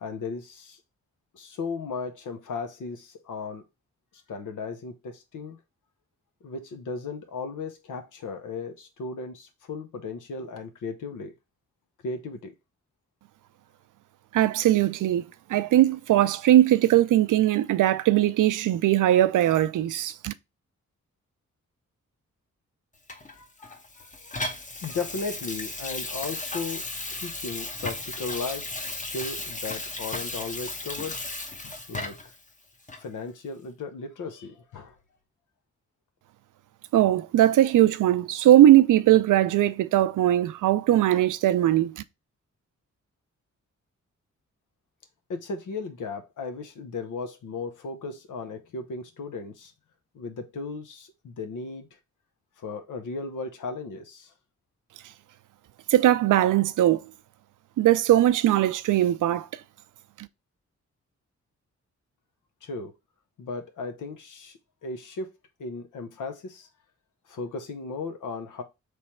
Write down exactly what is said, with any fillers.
and there is so much emphasis on standardizing testing, which doesn't always capture a student's full potential and creatively creativity. Absolutely. I think fostering critical thinking and adaptability should be higher priorities. Definitely, and also teaching practical life skills that aren't always covered, like financial liter- literacy. Oh, that's a huge one. So many people graduate without knowing how to manage their money. It's a real gap. I wish there was more focus on equipping students with the tools they need for real world challenges. It's a tough balance though. There's so much knowledge to impart. True, but I think sh- a shift in emphasis, focusing more on ho-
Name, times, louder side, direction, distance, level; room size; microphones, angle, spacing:
voice 1, 0.0-0.8 1.3-3.6 4.3-5.6 6.4-11.3 12.0-12.5 23.3-24.5 24.8-26.9 27.1-32.3 33.0-34.9 45.3-49.7 50.1-51.9 52.6-54.3 62.6-62.9 63.4-65.3 65.6-66.7 67.3-68.6, left 4 dB, 85° left, 0.8 m, -36 dB
voice 2, 14.3-20.3 36.9-42.0 55.9-57.1 57.8-59.5 60.2-60.3, right 13 dB, 85° right, 0.5 m, -20 dB
Water tap faucet / Sink (filling or washing), 23.1-32.4 32.9-33.0, left 2 dB, 25° left, 0.9 m, -35 dB
3.3 x 3.1 x 4.2 m
cardioid pair, 75°, 30 cm